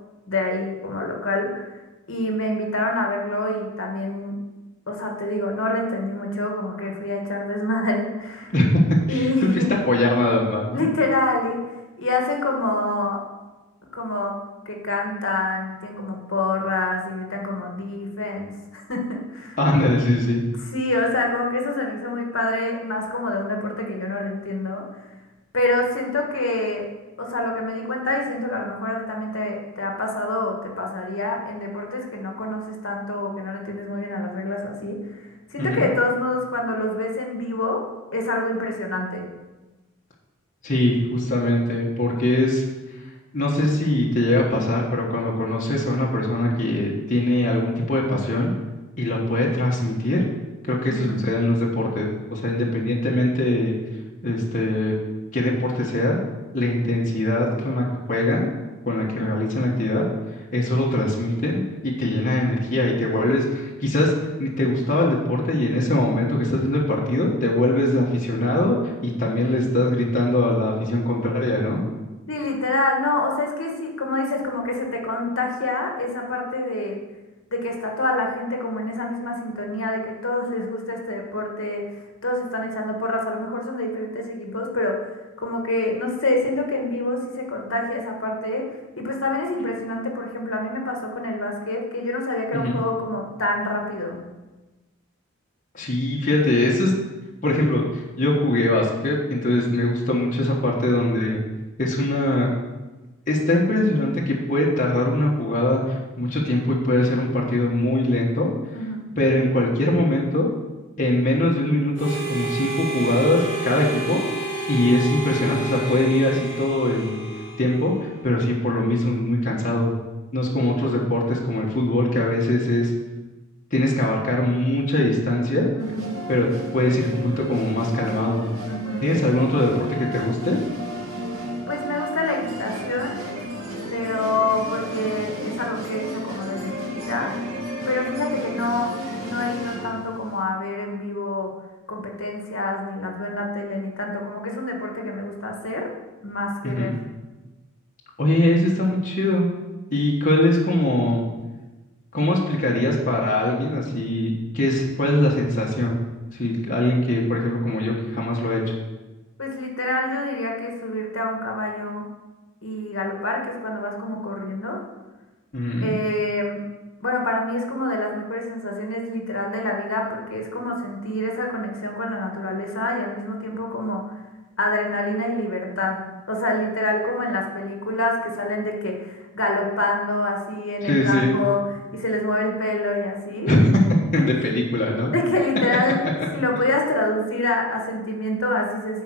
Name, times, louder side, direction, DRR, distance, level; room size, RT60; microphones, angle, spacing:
voice 1, 0.3-1.7 2.1-4.4 4.9-8.5 9.1-9.7 10.7-11.6 12.0-13.2 13.9-14.3 14.6-19.6 20.7-24.8 25.5-26.8 27.2-35.2 35.5-37.8 38.1-39.3 50.9-51.3 59.1-59.4 72.3-77.0 77.5-81.8 82.2-85.0 85.4-88.6 89.0-94.2 108.7-109.1 125.8-126.2 128.7-129.1 131.7-133.2 133.9-137.3 137.8-138.9 139.2-141.5 141.9-145.9 146.2-146.9 159.4-162.1 162.6-164.8 165.8-166.6 167.0-174.1 174.6-181.6 181.9-183.5 185.1-186.0 186.3-189.0, left 2 dB, 65° left, 2 dB, 1.4 m, -26 dB
voice 2, 8.5-10.8 19.6-20.4 35.6-35.8 40.6-42.6 43.3-48.5 49.0-50.2 50.7-53.8 54.2-54.9 55.3-56.2 56.5-58.5 58.9-60.1 60.5-64.1 64.4-71.8 92.5-92.8 95.7-96.9 97.4-101.4 101.8-102.5 103.3-108.5 109.2-110.5 111.0-114.2 114.7-117.2 117.6-119.9 120.3-122.9 123.7-125.7 126.3-128.5 129.0-130.6 146.6-146.9 148.2-149.5 149.9-151.3 152.1-156.0 156.3-158.7 165.5-165.9 180.8-181.3 183.5-183.8 184.1-185.1, left 1 dB, 40° left, -3 dB, 1.3 m, -22 dB
Harmonica, 111.9-118.3, right 2 dB, 5° right, 3.4 m, -30 dB
sound 1, 125.8-140.4, equal, 70° right, 2.0 m, -33 dB
10.0 x 4.3 x 6.3 m, 1.1 s
head